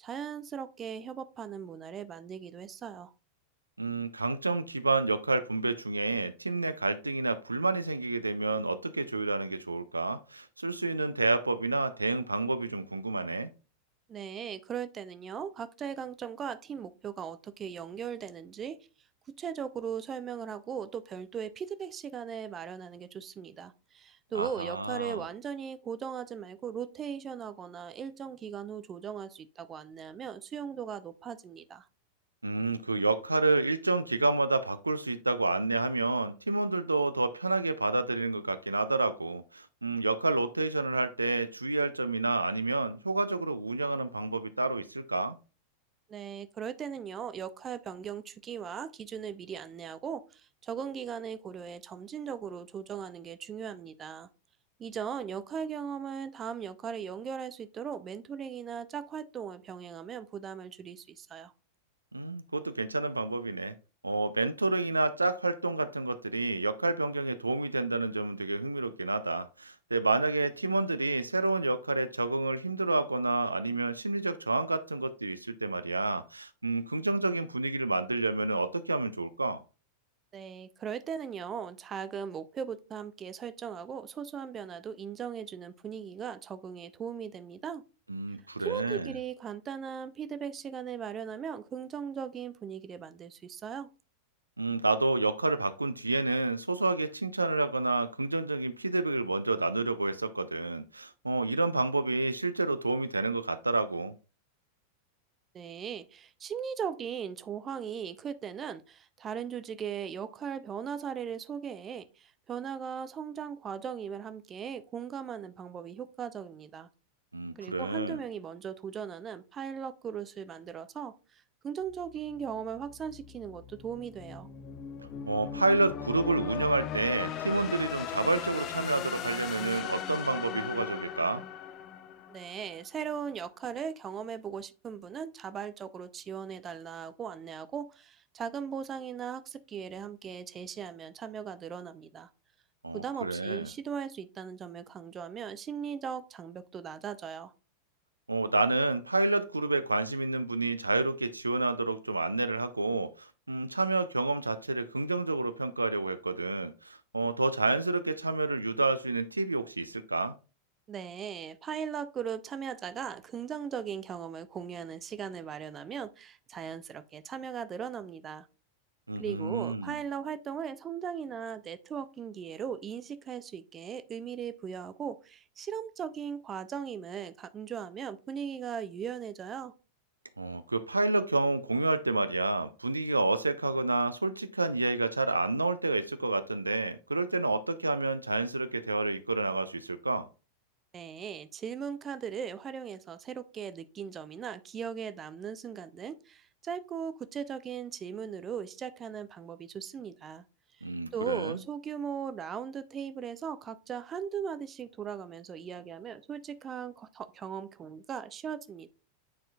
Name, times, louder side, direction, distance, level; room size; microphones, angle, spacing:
voice 1, 0.0-3.1 14.1-18.8 19.4-31.9 46.1-54.3 54.8-61.5 80.3-87.8 88.6-93.9 105.5-116.9 117.6-124.5 132.3-142.3 142.9-147.5 160.9-168.5 169.2-179.7 190.9-200.4 200.8-200.9 201.1-208.9, right 7 dB, 25° right, 0.5 m, -38 dB
voice 2, 3.8-13.5 24.3-25.2 32.4-45.4 62.1-63.7 64.0-79.6 88.1-89.1 94.6-104.1 117.3-118.2 125.3-131.4 142.8-143.7 148.3-160.3 169.1-170.0 180.4-190.3 200.8-201.6, right 3 dB, 80° right, 0.3 m, -29 dB
sound 1, 121.9-132.9, left 9 dB, 35° left, 0.5 m, -39 dB
9.5 x 4.3 x 2.3 m
figure-of-eight pair, 90°, 0 cm